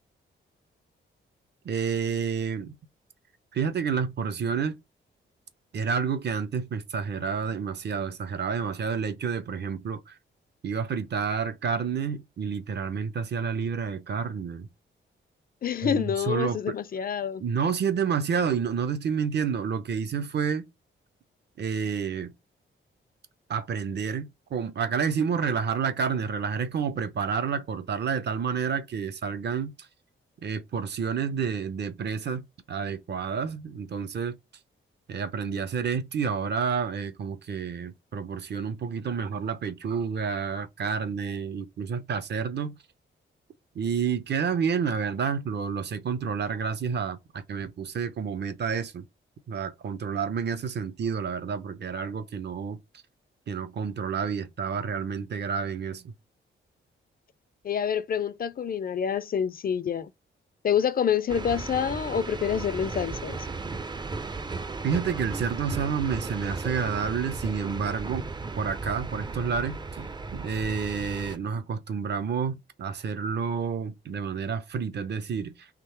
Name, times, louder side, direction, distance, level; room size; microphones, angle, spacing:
voice 1, 1.6-2.7 3.5-4.8 5.7-10.2 10.6-14.7 15.8-16.7 17.4-20.7 21.6-22.3 23.5-29.7 30.4-34.4 35.1-42.7 43.7-49.1 49.5-52.8 53.5-56.1 64.8-68.3 68.6-75.7, right 6 dB, 55° right, 0.7 m, -29 dB
voice 2, 15.6-17.4 57.6-60.1 60.6-63.5, left 8 dB, 45° left, 0.4 m, -27 dB
sound 1, 61.3-71.4, right 3 dB, 20° right, 0.4 m, -35 dB
3.7 x 3.2 x 4.4 m
wide cardioid pair, 150°, 21 cm